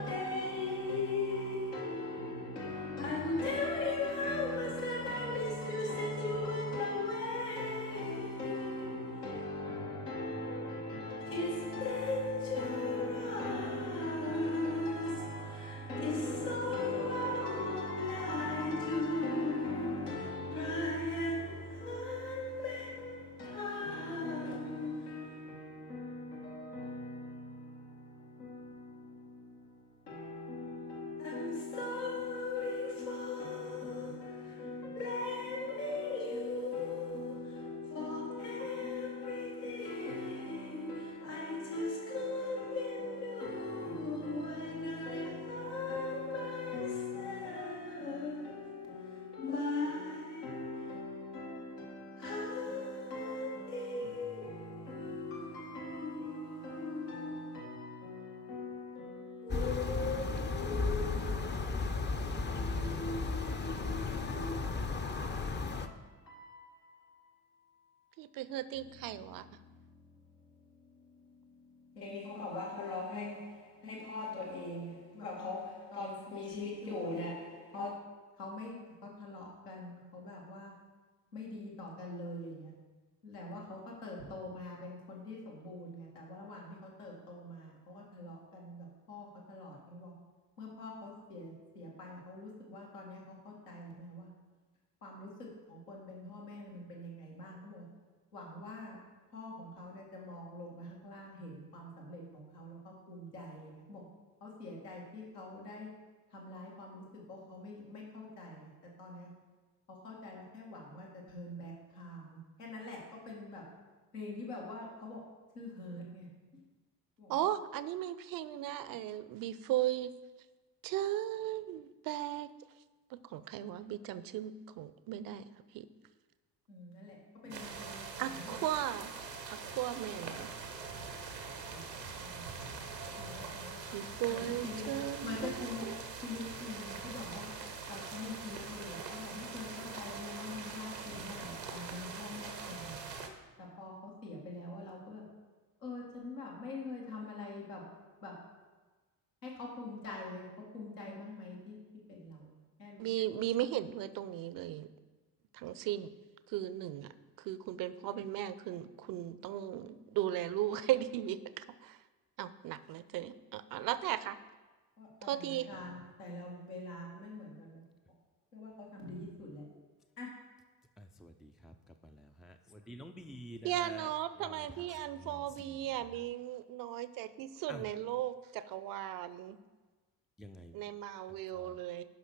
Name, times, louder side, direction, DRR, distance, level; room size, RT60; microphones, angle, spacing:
voice 1, 0.0-67.1 72.0-78.0 78.4-80.7 81.3-82.7 83.2-90.1 90.6-94.3 95.0-97.8 98.3-99.0 99.3-104.0 104.4-105.9 106.3-108.7 109.0-109.3 110.0-113.6 114.1-115.2 115.6-116.3 117.2-117.4 126.7-127.2 127.4-128.0 128.4-128.6 131.7-131.9 132.2-132.5 133.0-133.9 134.3-134.8 135.2-135.8 136.2-137.5 137.9-143.0 143.6-145.2 145.8-147.8 148.2-148.3 149.4-151.8 152.1-152.5 152.8-153.1 165.0-167.8 168.5-169.6 170.2-170.4, left 2 dB, 75° left, -2 dB, 2.0 m, -39 dB
sound 1, 59.5-65.9, left 3 dB, 20° left, 0.8 m, -35 dB
voice 2, 68.2-69.5 117.3-120.1 120.8-122.5 123.1-125.5 125.7-125.9 128.2-129.1 129.5-130.5 133.9-136.0 153.0-154.9 155.5-156.1 156.5-157.1 157.4-162.0 162.4-164.4 165.2-165.7 173.6-179.6 180.7-182.1, right 13 dB, 45° right, 15 dB, 0.6 m, -36 dB
sound 2, 127.5-143.3, right 4 dB, 85° right, 0.9 m, -43 dB
voice 3, 171.0-171.7 172.0-174.1 174.4-176.0 177.7-177.8 180.4-180.8 181.3-181.8, equal, ahead, 7 dB, 0.4 m, -51 dB
11.0 x 5.6 x 4.6 m, 1.3 s
figure-of-eight pair, 50°, 48 cm